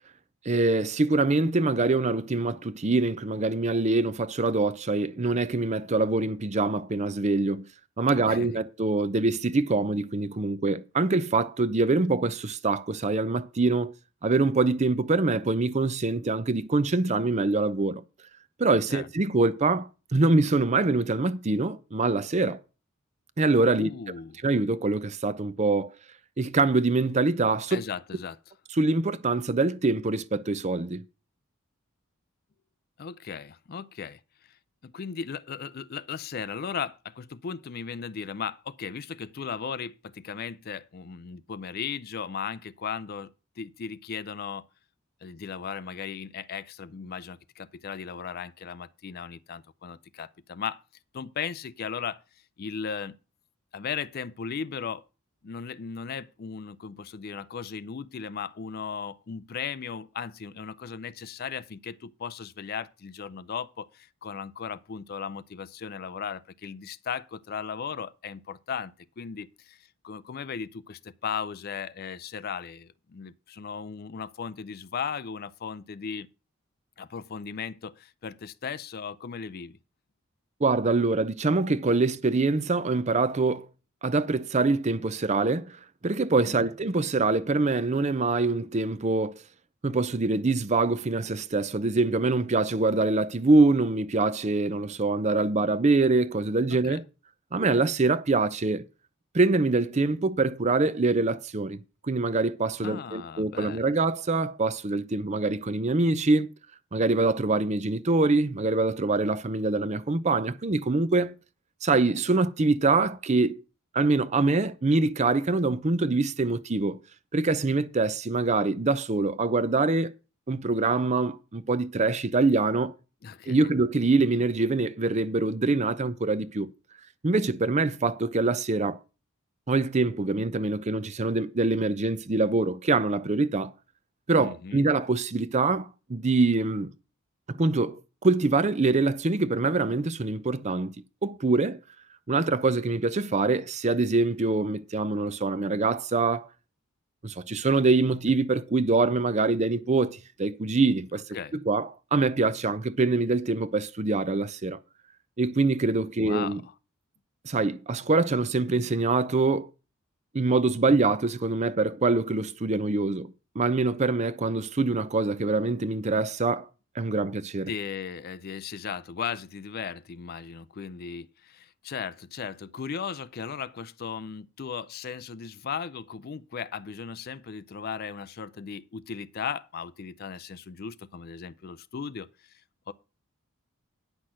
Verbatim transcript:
Ehm, sicuramente magari ho una routine mattutina in cui magari mi alleno, faccio la doccia e non è che mi metto a lavoro in pigiama appena sveglio, ma magari mi Okay. metto dei vestiti comodi, quindi comunque anche il fatto di avere un po' questo stacco, sai, al mattino avere un po' di tempo per me, poi mi consente anche di concentrarmi meglio a lavoro. Però i sensi di Certo. colpa non mi sono mai venuti al mattino, ma alla sera. E allora lì mi è Uh, venuto in aiuto quello che è stato un po' il cambio di mentalità, esatto, soprattutto esatto. sull'importanza del tempo rispetto ai soldi. Okay, okay. E quindi la la la la la sera allora a questo punto mi vien da dire: ma okay, visto che tu lavori praticamente, mhmm, il pomeriggio, ma anche quando ti ti richiedono, ehm, di lavorare magari in e extra, immagino che ti capiterà di lavorare anche la mattina ogni tanto quando ti capita, ma non pensi che allora il avere tempo libero non è non è un come posso dire, una cosa inutile, ma uno un premio, anzi è una cosa necessaria affinché tu possa svegliarti il giorno dopo con ancora appunto la motivazione a lavorare, perché il distacco tra il lavoro è importante. Quindi co come vedi tu queste pause, ehm, serali? Mhmm, sono un una fonte di svago, una fonte di approfondimento per te stesso? Come le vivi? Guarda, allora, diciamo che con l'esperienza ho imparato ad apprezzare il tempo serale, perché poi, sai, il Mh-mh. tempo serale per me non è mai un tempo, come posso dire, di svago fine a se stesso. Ad esempio, a me non piace guardare la T V, non mi piace, non lo so, andare al bar a bere, cose del Okay. genere. A me alla sera piace prendermi del tempo per curare le relazioni. Quindi magari passo del Ah, tempo con la mia bello. ragazza, passo del tempo magari con i miei amici, magari vado a trovare i miei genitori, magari vado a trovare la famiglia della mia compagna. Quindi comunque, sai, sono attività che almeno a me mi ricaricano da un punto di vista emotivo, perché se mi mettessi magari da solo a guardare un programma un po' di trash italiano, io Okay. credo che lì le mie energie vene verrebbero drenate ancora di più. Invece per me il fatto che alla sera ho il tempo, ovviamente a meno che non ci siano de delle emergenze di lavoro che hanno la priorità, però mi Mh-mh. dà la possibilità di, mhmm, appunto coltivare le relazioni che per me veramente sono importanti. Oppure, un'altra cosa che mi piace fare, se ad esempio mettiamo, non lo so, la mia ragazza non so, ci sono dei motivi per cui dorme magari dai nipoti, dai cugini, queste Okay. cose qua, a me piace anche prendermi del tempo per studiare alla sera. E quindi credo che, Wow. sai, a scuola ci hanno sempre insegnato in modo sbagliato, secondo me, per quello che lo studio è noioso, ma almeno per me quando studio una cosa che veramente mi interessa è un gran Ti piacere. è ehm, ti è sì, esatto, quasi ti diverti immagino, quindi certo, certo. Curioso che allora questo, mhmm, tuo senso di svago comunque ha bisogno sempre di trovare una sorta di utilità, ma utilità nel senso giusto, come ad esempio lo studio, o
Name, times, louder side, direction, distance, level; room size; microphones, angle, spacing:
voice 1, 0.4-7.7 8.0-13.9 14.2-18.0 18.6-22.6 23.4-23.9 24.4-25.9 26.4-27.8 28.8-31.0 80.6-83.7 84.0-89.3 89.8-97.0 97.5-98.8 99.3-101.8 102.1-106.5 106.9-111.3 111.8-113.6 113.9-117.0 117.3-120.1 120.5-122.9 123.5-126.7 127.2-129.0 129.7-133.7 134.3-136.9 137.5-140.9 141.2-141.8 142.3-146.5 147.2-151.2 151.7-154.8 155.4-156.6 157.4-159.7 160.3-163.3 163.5-166.7 167.0-167.7, right 3 dB, 30° right, 0.6 m, -24 dB
voice 2, 8.1-8.5 18.9-19.1 23.8-24.4 27.7-28.4 33.0-34.2 34.8-43.3 43.6-44.6 45.2-50.8 51.1-52.2 52.6-53.1 53.7-55.0 55.4-69.8 70.0-76.3 77.0-79.8 86.5-86.7 96.8-97.0 102.8-103.8 123.2-123.6 134.4-134.9 151.3-151.6 156.2-156.6 167.7-182.3 182.9-183.0, left 6 dB, 45° left, 0.4 m, -36 dB
9.9 x 6.1 x 6.2 m
head